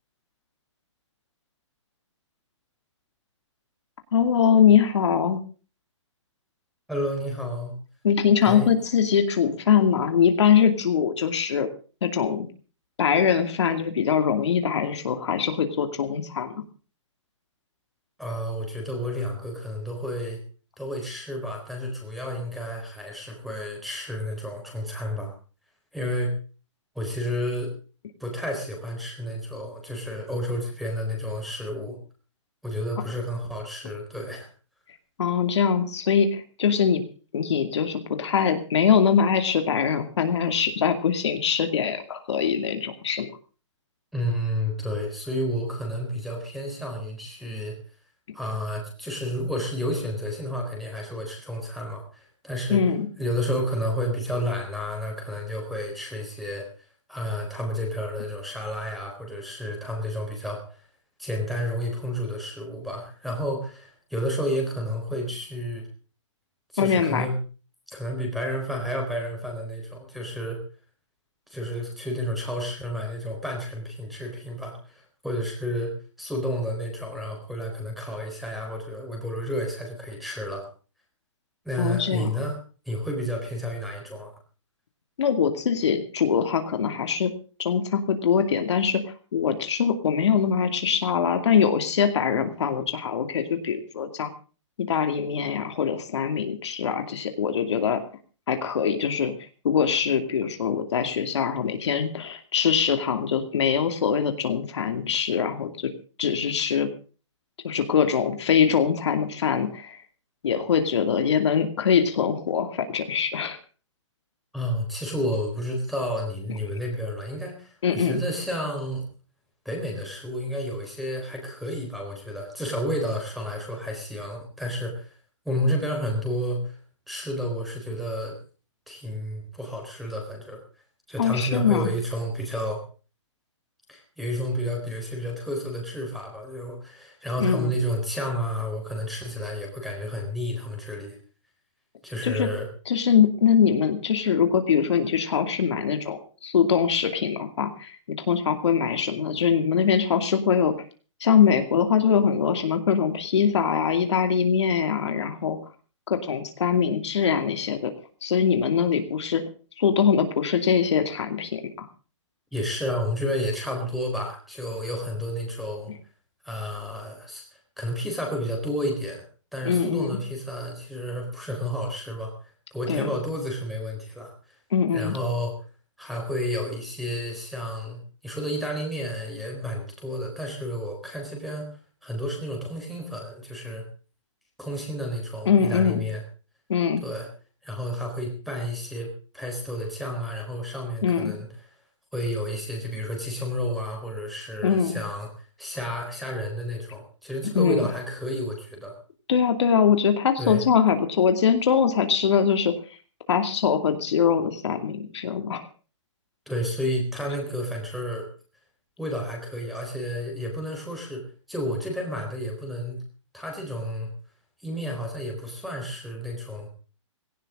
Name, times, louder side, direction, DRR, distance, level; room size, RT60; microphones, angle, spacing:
voice 1, 4.1-5.4 8.0-11.7 12.0-12.5 13.0-16.6 35.2-37.0 37.3-43.3 52.7-53.1 66.8-67.3 81.8-82.3 85.2-87.3 87.6-89.0 89.3-94.3 94.8-98.0 98.5-99.3 99.6-105.9 106.2-106.9 107.6-110.0 110.4-113.6 117.8-118.2 131.2-131.9 137.4-137.7 142.2-142.5 142.9-150.7 151.2-155.6 156.1-157.9 158.2-159.4 159.8-161.9 169.6-170.2 172.9-173.1 174.7-175.2 185.5-186.0 186.7-187.0 191.0-191.3 194.6-195.0 197.5-197.9 199.3-202.8 203.3-205.7, left 7 dB, 60° left, 7 dB, 2.4 m, -22 dB
voice 2, 6.9-7.7 8.4-8.7 18.2-20.4 20.8-25.3 25.9-26.3 27.0-27.7 28.2-32.0 32.6-34.5 44.1-47.8 48.3-52.8 53.2-56.7 57.1-60.6 61.2-65.9 66.7-67.3 67.9-70.6 71.5-75.9 76.2-80.7 81.6-82.6 82.9-84.3 114.5-119.1 119.6-125.1 125.4-126.8 127.1-128.4 128.9-130.6 131.1-132.8 133.9-141.2 142.0-142.7 162.5-165.9 166.4-167.5 167.8-169.2 169.5-172.3 172.7-174.3 174.9-175.5 176.0-181.7 182.0-183.8 184.6-186.2 187.0-187.3 187.6-191.5 192.1-195.3 195.6-199.0 200.4-200.6 206.5-208.3 209.0-213.0 213.3-214.1 214.6-216.7, equal, ahead, 1 dB, 4.2 m, -31 dB
17.5 x 17.0 x 3.8 m, 0.37 s
hypercardioid pair, 165°, 16 cm